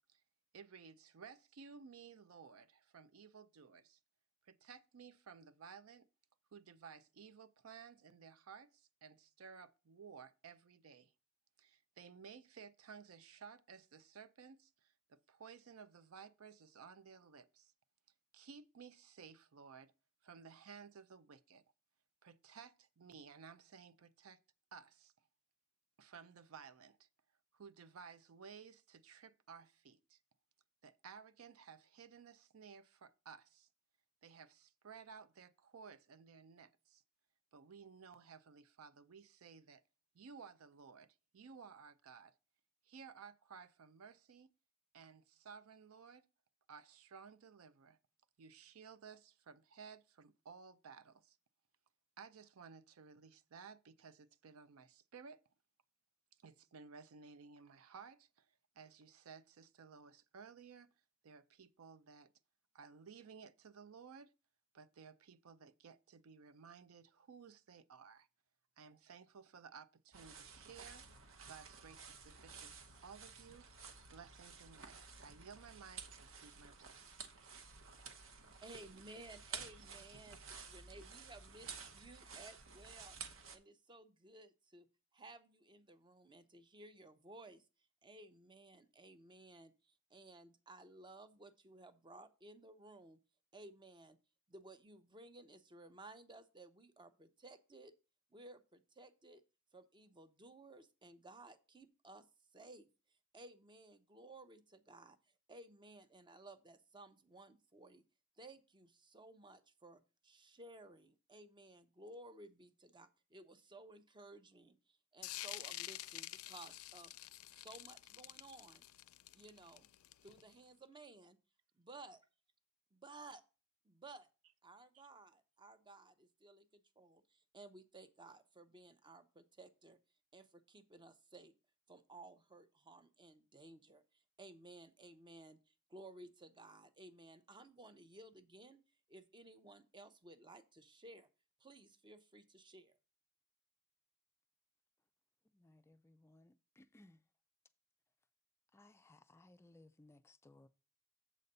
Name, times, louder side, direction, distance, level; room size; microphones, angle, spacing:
voice 1, 0.5-4.0 4.4-6.1 6.5-11.1 11.6-17.7 18.3-19.9 20.2-21.6 22.2-24.4 24.7-25.3 26.0-27.1 27.5-30.2 30.8-33.7 34.2-37.0 37.5-39.8 40.1-41.1 41.3-42.4 42.9-44.5 44.9-46.3 46.7-48.0 48.4-51.4 52.2-55.4 56.4-58.5 58.8-60.9 61.2-62.3 62.7-64.3 64.7-68.3 68.8-71.1 71.5-73.7 74.1-77.1, right 6 dB, 85° right, 0.5 m, -56 dB
sound 1, 70.1-83.6, right 5 dB, 65° right, 0.9 m, -53 dB
voice 2, 78.6-83.2 83.5-84.9 85.1-87.6 88.0-93.2 93.5-94.2 94.5-97.9 98.3-99.4 99.7-102.3 102.5-102.9 103.3-105.2 105.5-108.0 108.4-117.1 117.5-118.8 119.3-119.9 120.2-121.4 121.8-122.2 122.9-123.4 123.8-124.3 124.6-130.0 130.3-131.5 131.9-138.8 139.1-141.3 141.6-143.0, right 2 dB, 20° right, 0.7 m, -57 dB
sound 2, 115.2-120.5, left 15 dB, 85° left, 0.4 m, -48 dB
voice 3, 145.4-147.2 148.7-150.7, left 2 dB, 10° left, 0.3 m, -64 dB
7.5 x 4.1 x 6.6 m
head